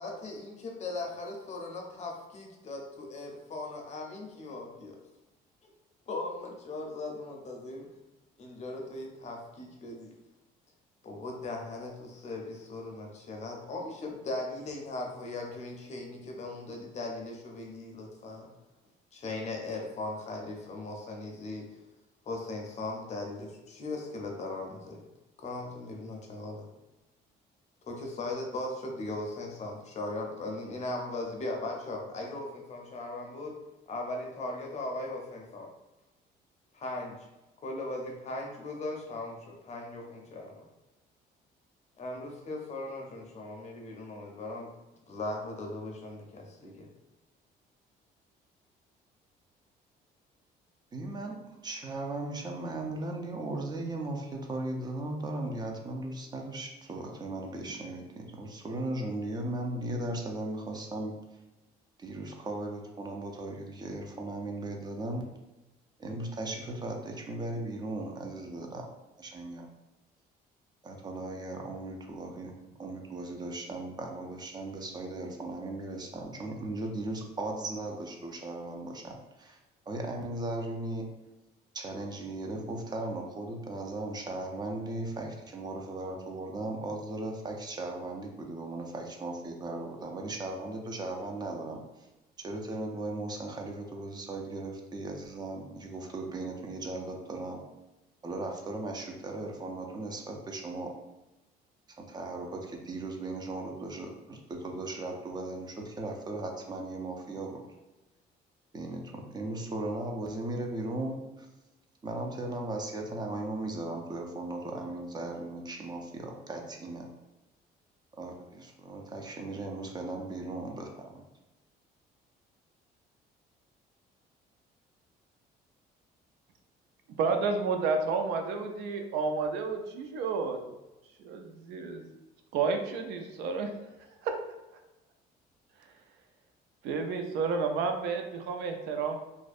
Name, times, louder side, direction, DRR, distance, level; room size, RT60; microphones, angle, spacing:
voice 1, 0.0-5.0 6.1-7.9 8.4-10.1 11.0-18.5 19.1-21.7 22.3-25.0 25.4-26.7 27.9-33.5 33.9-35.7 36.7-37.3 37.6-40.6 42.0-44.7 45.1-46.9, left 2 dB, 40° left, 1 dB, 0.6 m, -38 dB
voice 2, 50.9-61.1 62.0-65.3 66.0-68.9 69.2-69.7 70.8-72.5 72.8-79.6 79.9-81.1 81.7-91.8 92.4-97.6 98.2-100.9 102.0-107.6 108.7-111.5 112.0-117.1 118.2-121.2, right 2 dB, 25° right, 2 dB, 0.4 m, -37 dB
voice 3, 127.2-130.6 131.2-132.1 132.5-133.7 134.2-134.3 136.8-139.2, right 4 dB, 85° right, 5 dB, 0.4 m, -30 dB
2.5 x 2.1 x 2.4 m, 1.0 s
cardioid pair, 110°, 17 cm